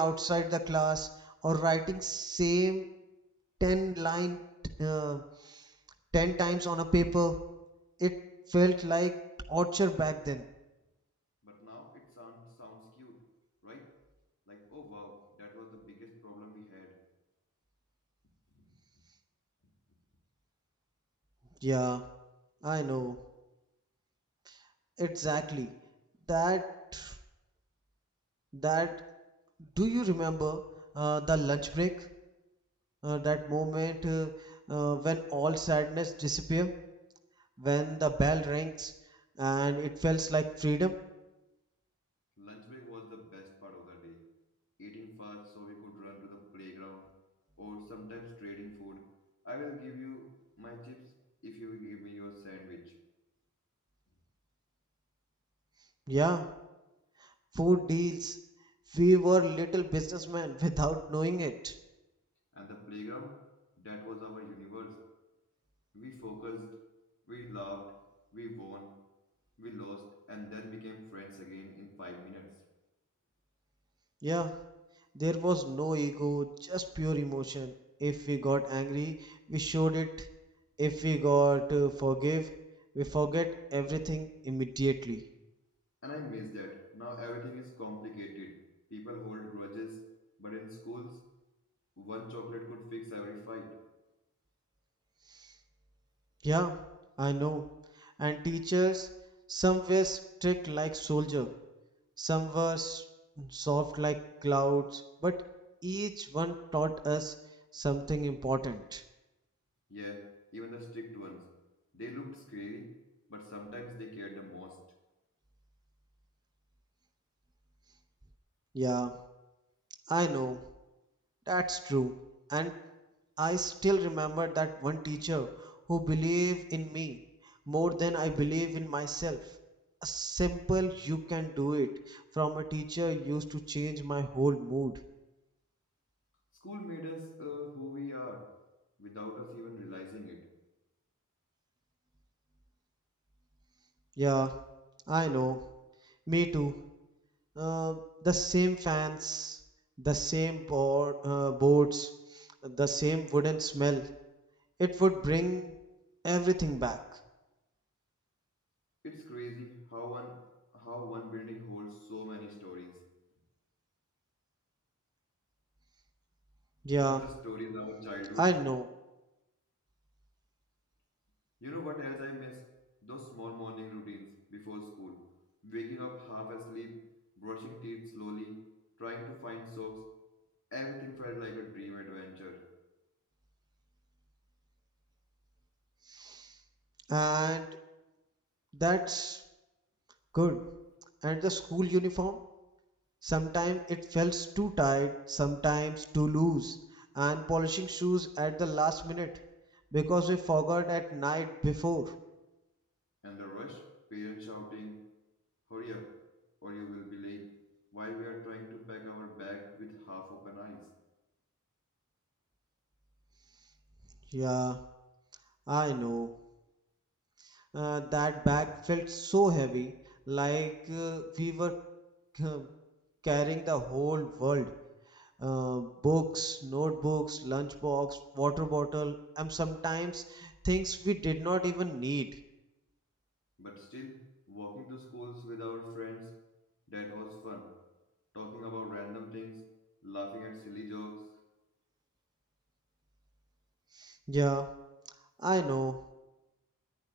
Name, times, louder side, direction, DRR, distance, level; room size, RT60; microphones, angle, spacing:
voice 1, 0.0-2.8 3.6-4.4 4.8-5.6 6.1-7.4 8.0-8.1 8.5-9.1 9.5-10.4 21.6-22.0 22.6-23.2 24.5-24.6 25.0-25.7 26.3-26.6 26.9-27.2 28.5-28.9 29.8-30.6 30.9-32.1 33.0-36.7 37.6-38.9 39.4-40.9 56.1-56.4 57.5-58.4 58.9-61.7 74.2-74.5 75.1-77.7 78.0-80.3 80.8-82.5 82.9-85.2 96.4-96.7 97.2-97.6 98.0-99.1 99.5-101.5 102.2-103.0 103.4-104.2 104.4-105.3 105.8-107.3 107.7-109.0 118.7-119.1 120.1-120.6 121.5-122.1 122.5-122.7 123.4-127.2 127.7-129.4 130.0-134.9 144.2-144.5 145.1-145.6 146.3-146.7 147.6-149.6 150.0-154.0 154.8-155.7 156.2-157.0 166.8-167.2 168.4-168.9 186.1-186.5 187.1-187.7 188.8-189.4 190.3-190.6 191.2-192.4 193.2-196.8 197.1-199.3 199.9-202.1 214.3-214.8 215.7-216.3 217.7-219.9 220.3-221.7 222.3-222.7 223.2-224.7 225.4-232.3 244.0-244.7 245.4-246.0, right 2 dB, 20° right, 7 dB, 0.7 m, -30 dB
voice 2, 11.4-13.2 13.6-13.9 14.5-16.9 18.6-18.7 42.4-44.2 44.8-47.1 47.6-49.0 49.4-50.3 50.6-51.1 51.4-52.9 62.5-63.4 63.8-65.0 65.9-66.7 67.3-67.9 68.3-68.9 69.6-72.5 86.0-88.6 88.9-90.0 90.4-91.2 92.0-93.7 109.9-110.3 110.5-111.4 111.9-112.9 113.3-114.8 136.6-138.5 139.0-140.4 159.0-160.4 160.7-163.0 167.0-168.5 171.6-172.6 173.0-175.2 175.6-177.0 177.4-178.6 179.0-180.0 180.7-182.6 203.2-203.8 204.1-205.0 205.7-206.1 206.6-207.5 207.9-210.9 233.6-234.2 234.5-236.3 236.9-237.7 238.3-239.6 240.0-241.2, left 1 dB, 60° left, 2 dB, 2.8 m, -43 dB
10.5 x 10.5 x 9.9 m, 1.0 s
head